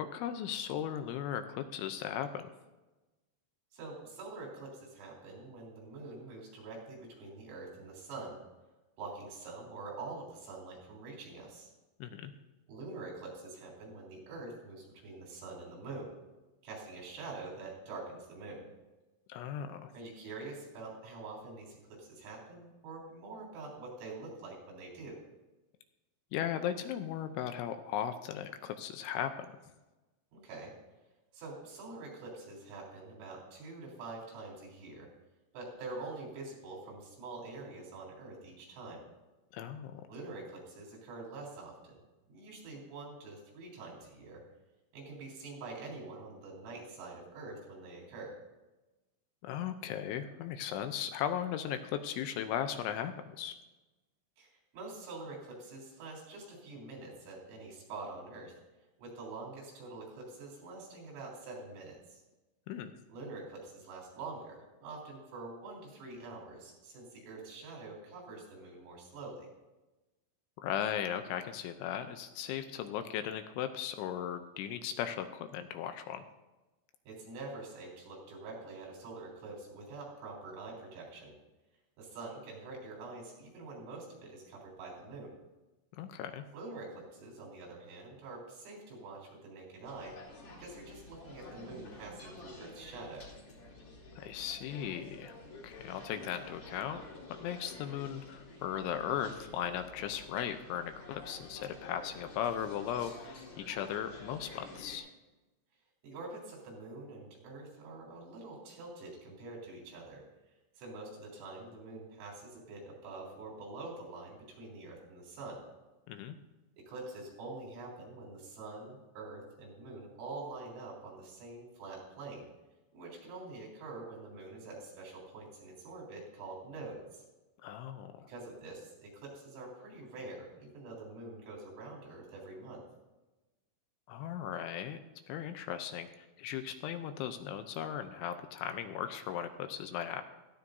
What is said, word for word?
What causes solar and lunar eclipses to happen? So, solar eclipses happen when the moon moves directly between the Earth and the sun, blocking some or all of the sunlight from reaching us. Hmm. Lunar eclipses happen when the Earth moves between the sun and the moon, casting a shadow that darkens the moon. Oh. Are you curious about how often these eclipses happen, or more about what they look like when they do? Yeah, I'd like to know more about how often eclipses happen. Okay. So, solar eclipses happen about two to five times a year, but they're only visible from small areas on Earth each time. Oh. Lunar eclipses occur less often, usually one to three times a year, and can be seen by anyone on the night side of Earth when they occur. Okay, that makes sense. How long does an eclipse usually last when it happens? Most solar eclipses last just a few minutes at any spot on Earth, with the longest total eclipses lasting about seven minutes. Hmm. Lunar eclipses last longer, often for one to three hours, since the Earth's shadow covers the moon more slowly. Right, okay, I can see that. Is it safe to look at an eclipse, or do you need special equipment to watch one? It's never safe to look directly at a solar eclipse without proper eye protection. The sun can hurt your eyes even when most of it is covered by the moon. Okay. Lunar eclipses, on the other hand, are safe to watch with the naked eye because you're just looking at the moon passing through Earth's shadow. I see. Okay, I'll take that into account. What makes the moon or the Earth line up just right for an eclipse instead of passing above or below each other most months? The orbits of the moon and Earth are a little tilted compared to each other, so most of the time the moon passes a bit above or below the line between the Earth and the sun. Hmm. Eclipses only happen when the sun, Earth, and moon all line up on the same flat plane, which can only occur when the moon is at special points in its orbit called nodes. Oh, Because of this, eclipses are pretty rare, even though the moon goes around Earth every month. all right. It's very interesting. Could you explain what those nodes are and how the timing works for when eclipses might happen?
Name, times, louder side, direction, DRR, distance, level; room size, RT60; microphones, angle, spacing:
voice 1, 0.0-2.5 12.0-12.3 19.3-19.9 26.3-29.5 39.5-40.1 49.4-53.6 62.7-62.9 70.6-76.2 86.0-86.4 94.2-95.3 95.6-97.0 97.4-105.1 116.1-116.4 127.6-128.3 134.1-135.0 135.3-140.2, left 9 dB, 80° left, 8 dB, 2.9 m, -37 dB
voice 2, 3.7-8.4 9.0-11.7 12.7-16.1 16.6-18.7 19.9-25.2 30.3-30.7 31.3-35.1 35.5-39.0 40.1-42.0 42.3-44.4 44.9-48.4 54.4-58.5 59.0-62.2 63.1-69.5 77.1-81.3 82.0-85.3 86.5-90.2 90.6-93.3 106.0-110.2 110.8-115.7 116.9-122.5 122.9-127.2 128.3-132.8, right 3 dB, 90° right, -3 dB, 6.3 m, -46 dB
sound 1, 89.8-105.0, left 2 dB, 35° left, 3.0 m, -50 dB
17.0 x 14.5 x 2.7 m, 1.1 s
omnidirectional pair, 5.7 m